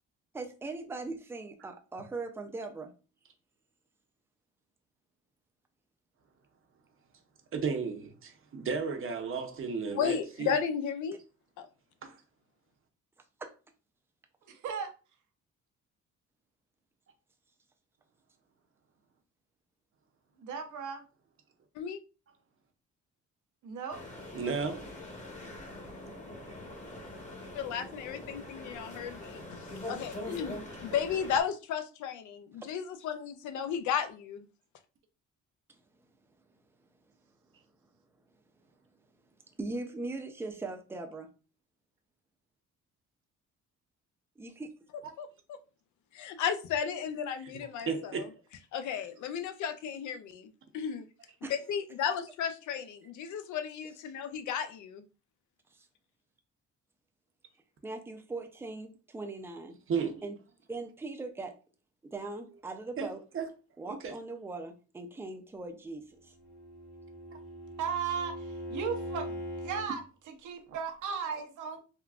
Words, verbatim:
Has anybody seen or, or heard from Deborah? I think Deborah got lost in the Wait, y'all didn't hear me? Oh. Deborah. Hear me? No. No. You're laughing at everything thinking y'all heard me. Okay, baby, that was trust training. Jesus wanted you to know he got you. You've muted yourself, Deborah. You keep. I said it and then I muted myself. Okay, let me know if y'all can't hear me. Baby, that was trust training. Jesus wanted you to know he got you. Matthew fourteen, twenty-nine. Hmm. And then Peter got down out of the boat, walked okay. on the water, and came toward Jesus. Uh, you forgot to keep your eyes on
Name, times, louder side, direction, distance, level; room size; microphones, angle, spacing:
voice 1, 0.3-2.9 11.1-11.2 13.4-13.5 32.6-32.7 35.7-35.8 36.5-36.6 39.6-41.3 44.4-44.7 51.4-51.6 55.7-55.9 57.8-59.8 60.2-60.4 60.7-61.6 62.0-63.2 63.8-66.3, right 3 dB, 10° right, 0.4 m, -40 dB
voice 2, 7.5-10.5 12.0-12.2 24.3-24.9 47.9-48.3 59.9-60.2 63.0-63.1 63.3-63.4 63.9-64.1, right 5 dB, 45° right, 0.7 m, -33 dB
voice 3, 9.9-11.2 11.6-11.7 21.8-22.0 27.5-29.4 29.9-34.4 45.2-45.3 46.1-48.2 48.7-51.1 51.5-55.0, left 7 dB, 75° left, 0.5 m, -34 dB
voice 4, 14.5-14.9 20.4-21.0 23.6-24.0 30.9-31.0 47.4-47.5 67.8-70.0 70.4-71.8, right 6 dB, 75° right, 0.7 m, -36 dB
sound 1, 23.9-31.4, left 1 dB, 25° left, 1.0 m, -43 dB
Bowed string instrument, 66.2-69.9, equal, 90° left, 1.3 m, -41 dB
3.6 x 2.2 x 2.4 m
cardioid pair, 90°, 30 cm